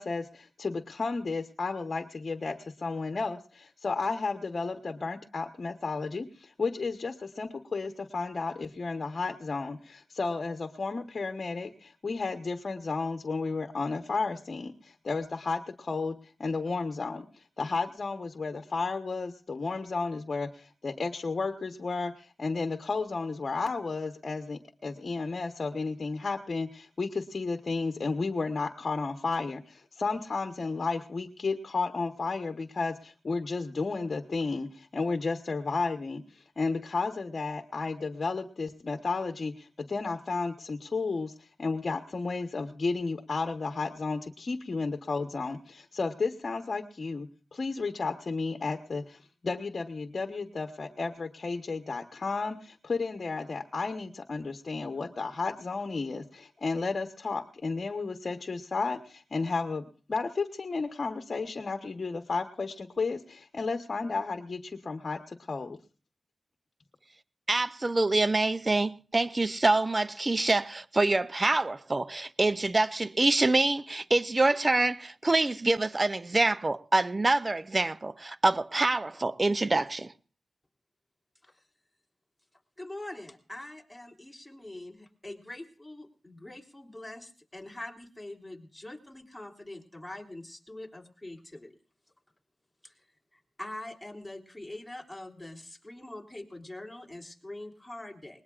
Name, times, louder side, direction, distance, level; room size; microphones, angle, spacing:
voice 1, 0.0-41.3 41.6-65.8, left 4 dB, 55° left, 1.1 m, -33 dB
voice 2, 67.5-80.1, right 2 dB, 35° right, 0.6 m, -26 dB
voice 3, 82.8-91.7 92.8-93.1 93.3-98.4, left 1 dB, 10° left, 3.5 m, -44 dB
20.0 x 20.0 x 2.5 m
cardioid pair, 40°, 0 cm